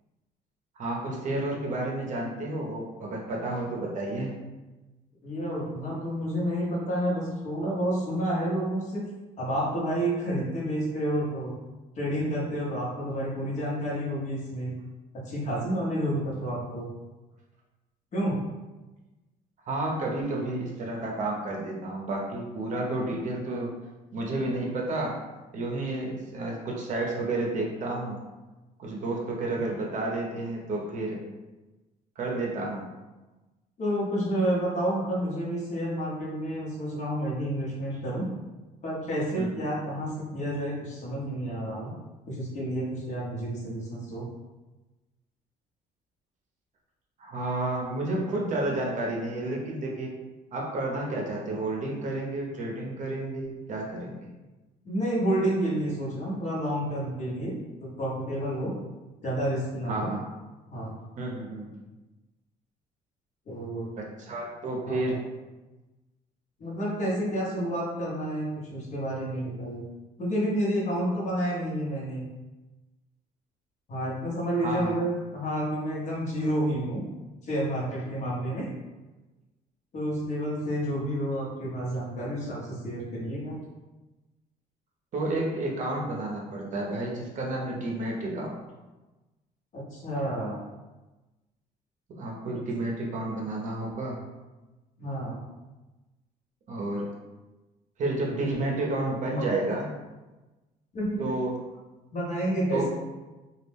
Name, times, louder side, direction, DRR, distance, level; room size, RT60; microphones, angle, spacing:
voice 1, 0.8-4.3 19.7-23.7 24.1-25.2 25.5-28.2 28.8-31.2 32.2-32.9 39.4-39.6 47.2-50.1 50.5-54.2 59.9-60.2 61.2-61.7 64.0-65.2 74.6-75.0 85.1-88.6 92.1-94.2 96.7-97.1 98.0-99.9 101.2-101.6 102.7-102.9, right 2 dB, 50° right, -1 dB, 0.6 m, -31 dB
voice 2, 5.2-9.0 9.4-11.5 12.0-14.7 15.2-16.9 18.1-18.4 33.8-38.3 38.8-41.9 42.3-44.3 54.8-58.7 59.2-60.1 60.7-60.9 63.5-63.9 64.9-65.0 66.6-69.8 70.2-72.2 73.9-77.0 77.4-78.7 79.9-83.6 89.7-90.6 95.0-95.4 100.9-101.4 102.1-102.9, right 1 dB, 45° left, -5 dB, 1.0 m, -30 dB
2.3 x 2.1 x 3.3 m, 1.1 s
cardioid pair, 110°, 17 cm